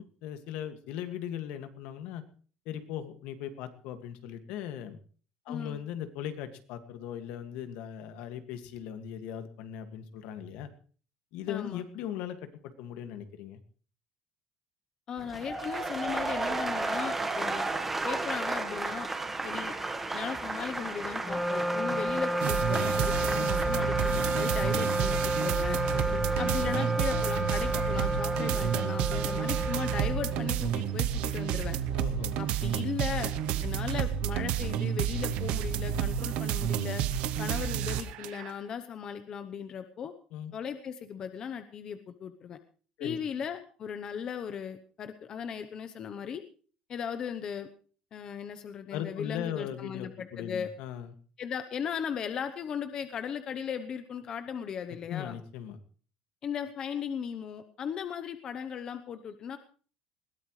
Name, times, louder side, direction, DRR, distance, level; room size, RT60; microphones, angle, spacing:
voice 1, 0.0-2.2 2.7-5.0 5.5-10.7 11.3-13.6 21.9-22.0 25.9-26.3 31.9-32.4 40.3-40.5 43.0-43.2 48.9-51.1 55.1-55.8, left 10 dB, 75° left, 9 dB, 2.0 m, -39 dB
voice 2, 5.5-5.8 11.5-11.8 15.1-17.7 18.0-19.1 19.4-19.7 20.1-25.8 26.4-31.8 32.4-33.3 33.6-37.0 37.4-40.1 40.5-42.6 43.0-46.4 46.9-47.7 48.1-50.7 51.4-55.4 56.4-59.6, left 7 dB, 35° left, 9 dB, 0.9 m, -37 dB
sound 1, 15.2-31.2 31.5-32.0, right 3 dB, 10° right, 1.5 m, -36 dB
Wind instrument woodwind instrument, 21.2-30.8, equal, 5° left, 1.9 m, -31 dB
sound 2, 22.4-38.5, right 9 dB, 60° right, 1.0 m, -30 dB
20.5 x 16.0 x 3.2 m, 0.41 s
cardioid pair, 160°, 2 cm